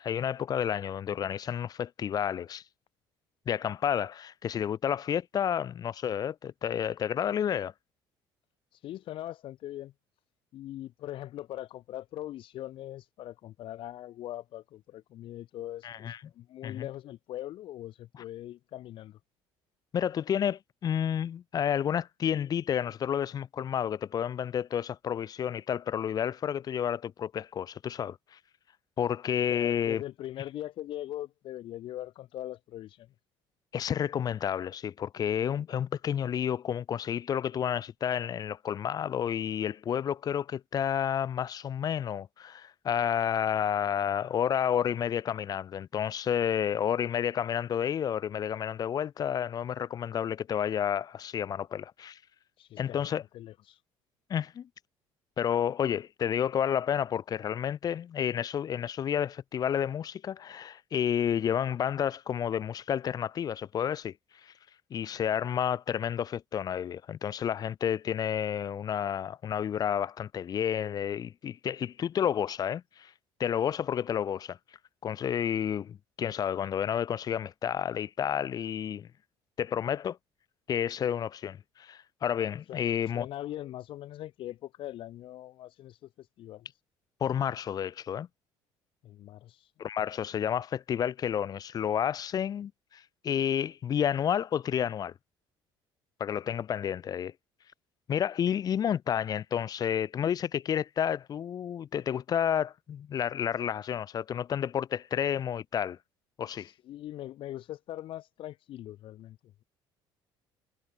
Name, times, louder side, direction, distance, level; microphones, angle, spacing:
voice 1, 0.0-2.6 3.5-7.7 15.8-16.2 16.6-16.9 19.9-28.4 29.0-30.0 33.7-52.2 52.8-53.2 54.3-54.7 55.4-64.1 64.4-64.5 64.9-73.1 73.4-74.6 75.0-79.1 79.6-80.2 80.7-83.3 87.2-88.3 89.8-95.1 96.2-97.3 98.1-106.0 106.4-106.7, left 9 dB, 40° left, 0.8 m, -30 dB
voice 2, 8.8-9.9 10.5-19.2 29.5-33.1 52.6-53.0 53.3-53.8 82.7-82.8 83.1-86.7 89.0-89.7 106.6-109.6, left 13 dB, 60° left, 1.4 m, -41 dB
cardioid pair, 120°, 10 cm